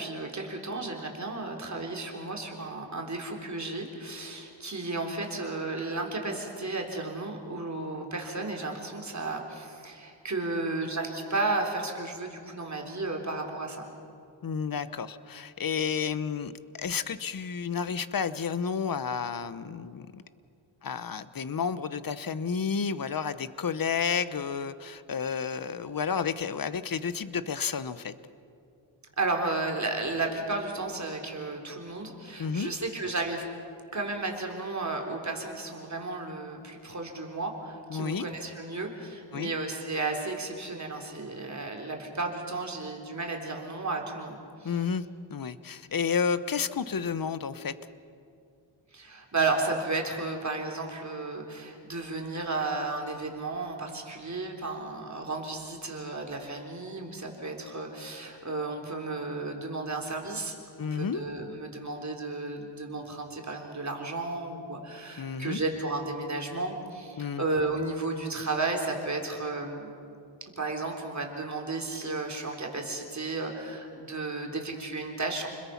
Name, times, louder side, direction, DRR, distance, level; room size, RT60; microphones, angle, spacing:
voice 1, 0.0-13.9 29.2-33.4 33.9-44.8 48.9-69.9 70.6-75.5, right 3 dB, 35° right, 1 dB, 3.6 m, -33 dB
voice 2, 14.4-20.2 20.8-28.1 32.4-32.7 37.9-38.2 39.3-39.5 44.6-47.7 60.8-61.2 65.2-65.6 67.2-67.4, left 6 dB, 45° left, 14 dB, 1.0 m, -31 dB
29.5 x 21.5 x 5.9 m, 2.5 s
cardioid pair, 75°, 46 cm